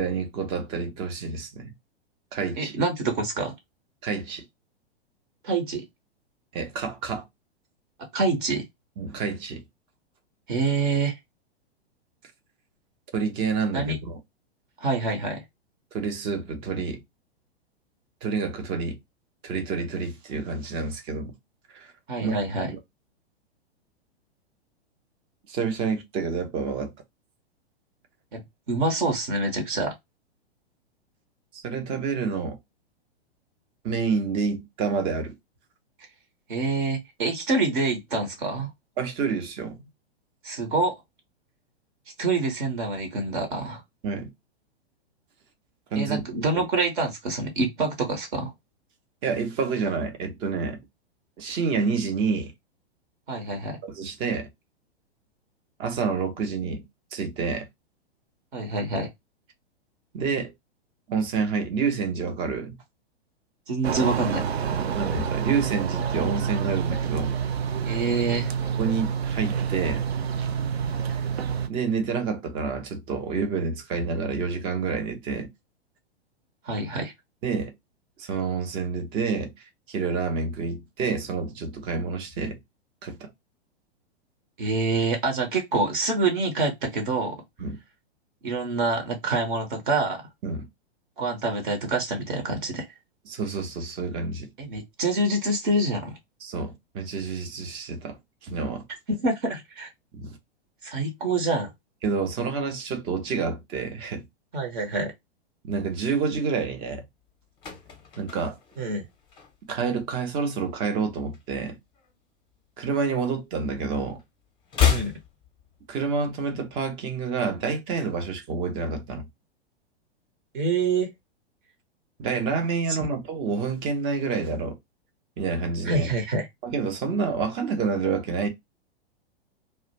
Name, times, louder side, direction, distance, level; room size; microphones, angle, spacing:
voice 1, 0.0-1.7 2.3-2.8 4.0-4.5 6.5-7.2 9.0-9.6 13.1-14.2 15.9-17.0 18.2-19.0 19.4-21.4 21.7-21.9 22.2-22.3 22.7-22.8 25.5-26.9 31.5-32.6 33.8-35.4 39.0-39.8 44.0-44.3 45.9-46.2 49.2-50.8 51.4-52.5 53.8-54.5 55.8-56.8 57.1-57.7 60.1-60.5 61.1-62.7 64.8-67.3 68.8-70.1 71.1-71.2 71.7-75.5 77.4-77.7 78.2-79.5 79.9-82.6 83.0-83.3 87.6-87.8 90.4-90.7 93.3-94.5 96.4-98.8 100.1-100.4 102.0-104.2 105.6-107.0 108.2-108.6 109.7-111.8 112.8-114.2 115.9-119.3 122.2-124.8 125.4-126.1 126.6-128.5, right 5 dB, 15° right, 0.4 m, -28 dB
voice 2, 2.6-3.5 5.4-5.9 8.1-8.6 10.5-11.1 13.7-14.0 14.8-15.4 22.1-22.7 28.3-28.4 28.7-29.9 36.5-38.7 40.4-40.9 42.2-43.8 45.9-48.5 53.3-53.8 58.5-59.1 63.7-64.4 67.8-68.5 76.6-77.1 84.6-87.4 88.4-90.2 91.2-92.9 94.6-96.2 99.1-99.9 100.8-101.7 104.5-105.1 108.8-109.0 114.9-115.1 120.5-121.1 122.9-123.1 125.8-126.5, right 3 dB, 50° right, 0.9 m, -26 dB
sound 1, 63.8-71.7, right 7 dB, 75° right, 0.5 m, -28 dB
sound 2, 107.2-109.9 110.2-110.5 110.8-112.2 112.5-113.9 114.1-116.2 116.5-116.6, left 8 dB, 15° left, 0.7 m, -30 dB
2.3 x 2.1 x 2.9 m
figure-of-eight pair, 105°, 32 cm